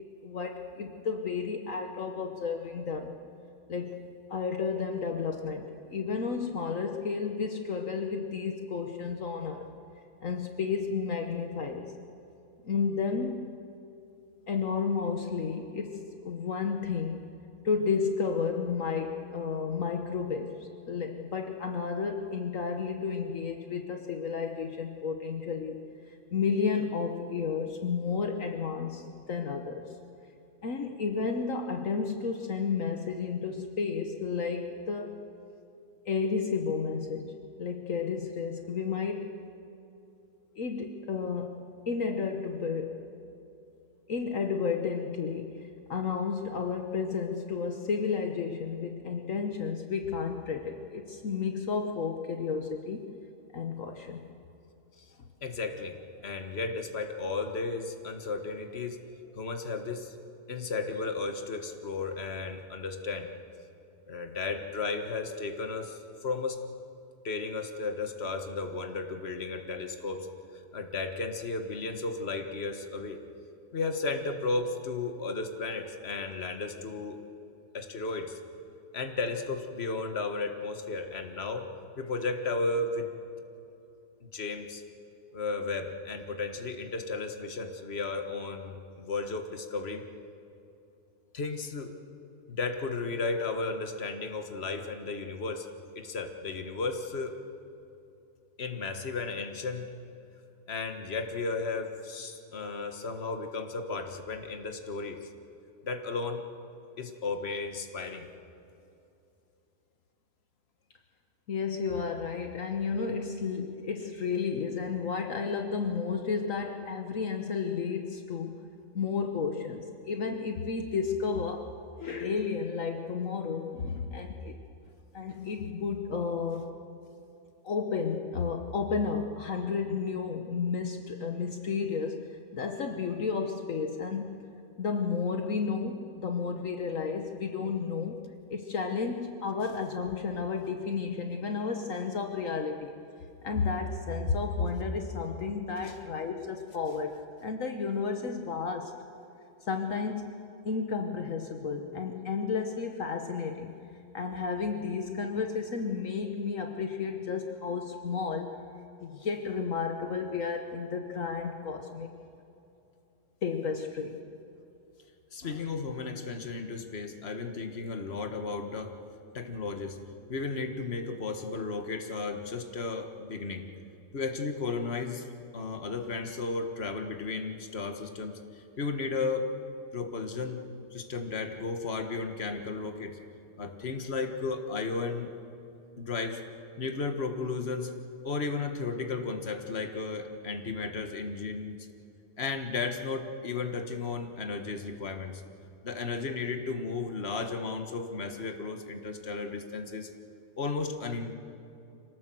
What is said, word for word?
What if the very act of observing them like alter them development? Even on smaller scale we struggle with these questions on earth, and space magnifies them enormously. It's one thing to discover my uh, microbes, le- but another entirely to engage with a civilization potentially million of years more advanced than others. And even the attempts to send message into space like the Arecibo message like carries risk. We might it uh, inadvertently inadvertently announced our presence to a civilization with intentions we can't predict. It's mix of hope, curiosity, and caution. Exactly. And yet, despite all these uncertainties, humans have this insatiable urge to explore and understand. Uh, that drive has taken us from us staring us at the stars in the wonder to building a telescopes uh, that can see a billions of light years away. We have sent the probes to other planets and landers to asteroids and telescopes beyond our atmosphere. And now we project our with James uh, Webb and potentially interstellar missions. We are on verge of discovering things that could rewrite our understanding of life and the universe itself. The universe uh, in massive and ancient, and yet we have uh, somehow becomes a participant in the stories. That alone is obey inspiring. Yes, you are right, and you know it's it's really is. And what I love the most is that every answer leads to more questions. Even if we discover alien life tomorrow, and it, and it would uh, open uh, open a hundred new myst- uh, mysterious. That's the beauty of space. And the more we know, the more we realize we don't know. It's challenge our assumption, our definition, even our sense of reality. And that sense of wonder is something that drives us forward. And the universe is vast, sometimes incomprehensible, and endlessly fascinating. And having these conversations make me appreciate just how small yet remarkable we are in the grand cosmic tapestry. Speaking of human expansion into space, I've been thinking a lot about the technologies we will need to make a possible rockets are just a beginning. To actually colonize uh, other planets or travel between star systems, we would need a propulsion system that go far beyond chemical rockets. Uh, things like uh, ion drives, nuclear propulsions, or even a theoretical concepts like uh, antimatter engines. And that's not even touching on energy's requirements. The energy needed to move large amounts of massive across interstellar distances almost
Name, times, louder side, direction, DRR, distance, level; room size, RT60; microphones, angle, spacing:
voice 1, 0.2-3.1 3.7-4.0 4.3-9.7 10.2-12.0 12.6-13.4 14.5-17.3 17.6-25.8 26.3-29.9 30.6-35.3 36.1-39.4 40.6-41.6 41.9-43.0 44.1-53.0 53.5-54.3 111.5-118.6 118.9-121.7 122.0-124.6 125.1-126.7 127.6-134.4 134.8-138.2 138.5-142.9 143.4-148.9 149.7-150.3 150.6-153.7 154.1-158.6 159.0-162.1 163.4-164.2, left 5 dB, 65° left, 4 dB, 1.5 m, -32 dB
voice 2, 55.4-59.0 59.3-60.1 60.5-63.3 64.1-66.6 67.2-70.3 70.7-73.2 73.7-77.2 77.7-78.4 78.9-81.7 82.0-83.1 84.3-84.8 85.3-90.0 91.3-91.9 92.5-95.7 95.9-97.3 98.6-99.9 100.7-105.2 105.8-106.4 107.0-108.3 145.8-145.9 165.3-169.0 169.3-170.0 170.3-173.7 174.1-175.3 175.5-179.5 179.9-180.6 180.9-183.2 183.6-185.3 186.0-186.4 186.8-187.9 188.2-191.7 192.4-195.4 195.8-200.1 200.6-201.3, left 4 dB, 45° left, 6 dB, 1.7 m, -34 dB
26.0 x 18.5 x 7.7 m, 2.7 s
omnidirectional pair, 1.5 m